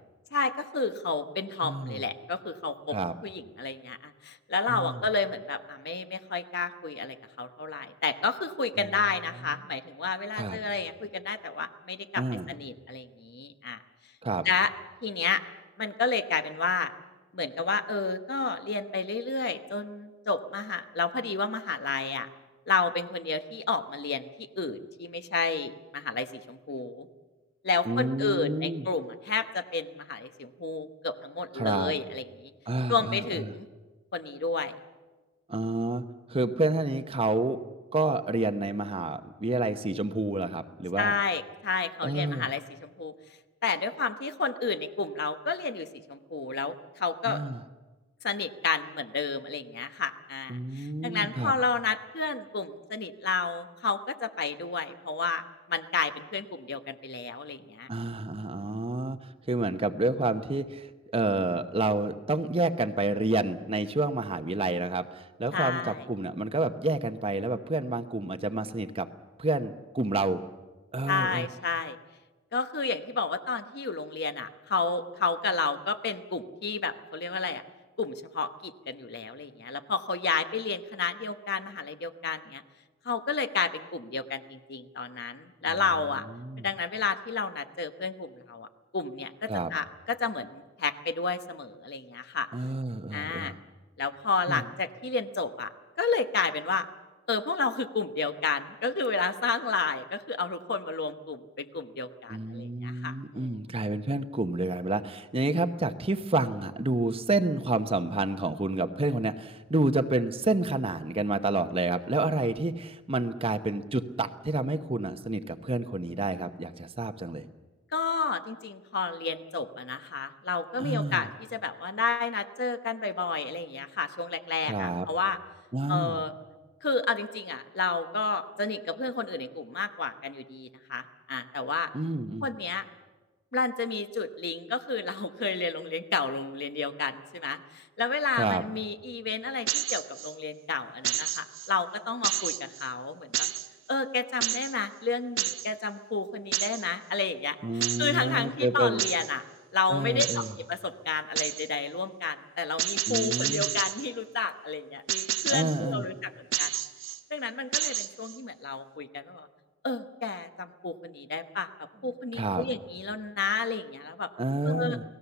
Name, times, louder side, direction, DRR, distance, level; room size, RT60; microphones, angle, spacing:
voice 1, 0.3-3.0 3.2-13.8 14.4-14.7 15.0-15.4 15.8-16.9 17.3-22.3 22.7-27.1 27.6-32.5 32.9-33.7 34.1-34.7 41.0-43.1 43.6-47.4 48.2-57.9 65.5-66.0 71.1-72.0 72.5-77.6 78.0-82.6 83.0-86.2 86.6-88.7 88.9-92.5 93.1-93.5 94.0-95.7 96.0-96.9 97.3-103.5 117.9-125.4 125.9-126.3 126.8-131.9 132.4-132.8 133.5-143.5 143.9-147.6 148.0-149.4 149.7-150.4 150.7-156.3 156.6-156.7 157.3-159.5 159.8-161.7 162.0-164.3 164.6-165.0, left 4 dB, 55° left, 9 dB, 1.1 m, -31 dB
voice 2, 1.6-2.0 2.9-3.1 4.7-5.0 10.3-10.6 12.2-12.5 14.2-14.4 27.8-28.9 31.5-31.9 32.7-33.5 35.5-36.0 36.3-37.6 37.9-41.1 42.0-42.5 47.3-47.6 50.5-51.5 57.9-60.9 61.1-69.1 69.4-70.4 70.9-71.5 85.7-85.8 86.3-86.7 89.5-89.7 92.5-93.6 94.5-94.6 102.3-117.5 120.8-121.3 124.6-125.1 125.7-126.2 131.9-132.5 138.3-138.6 147.6-149.0 149.9-150.5 153.1-153.7 155.5-156.0 162.1-162.6 164.4-165.0, right 2 dB, 30° right, 10 dB, 0.9 m, -29 dB
sound 1, 139.7-140.3 141.0-141.7 142.2-142.9 143.3-143.7 144.4-144.7 145.4-145.7 146.5-146.9 147.8-148.1 149.0-149.3 150.2-150.5 151.4-151.7 152.8-154.1 155.1-155.8 156.5-157.2 157.7-158.4, right 12 dB, 80° right, 0.9 m, -30 dB
29.0 x 18.5 x 7.0 m, 1.2 s
head